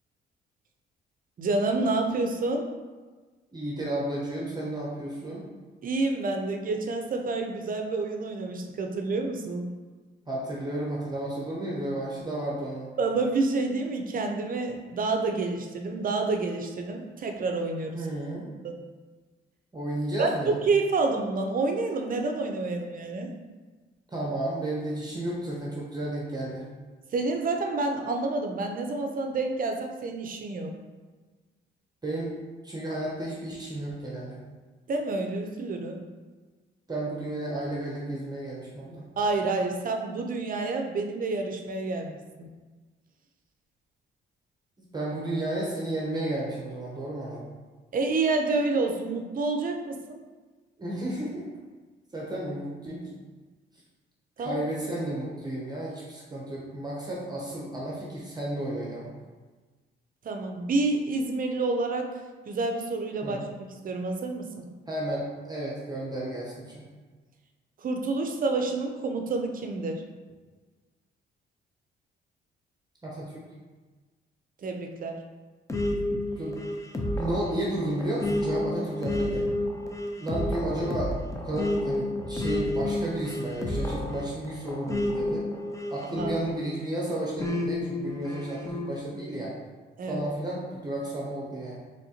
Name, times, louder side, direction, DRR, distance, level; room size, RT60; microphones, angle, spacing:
voice 1, 1.4-2.7 5.8-9.7 13.0-18.1 18.3-18.8 20.2-23.3 27.1-30.7 34.9-36.0 39.2-42.5 47.9-50.2 54.4-54.6 60.2-62.1 62.5-64.6 67.8-70.0 74.6-75.2 86.2-86.4 90.0-90.2, right 3 dB, 45° right, 4 dB, 0.6 m, -28 dB
voice 2, 3.5-5.5 10.3-12.9 17.9-18.5 19.7-20.6 24.1-26.7 32.0-32.3 32.6-34.4 36.9-39.1 44.9-47.5 50.8-51.5 52.1-53.1 54.4-59.1 63.2-63.4 64.9-66.8 73.0-73.4 76.4-76.6 77.0-79.5 80.2-85.5 85.9-89.5 90.1-91.7, right 1 dB, 20° right, -4 dB, 0.9 m, -32 dB
sound 1, 75.7-86.8 87.4-88.9, left 1 dB, 15° left, 0.5 m, -31 dB
4.2 x 3.2 x 2.8 m, 1.4 s
cardioid pair, 90°, 20 cm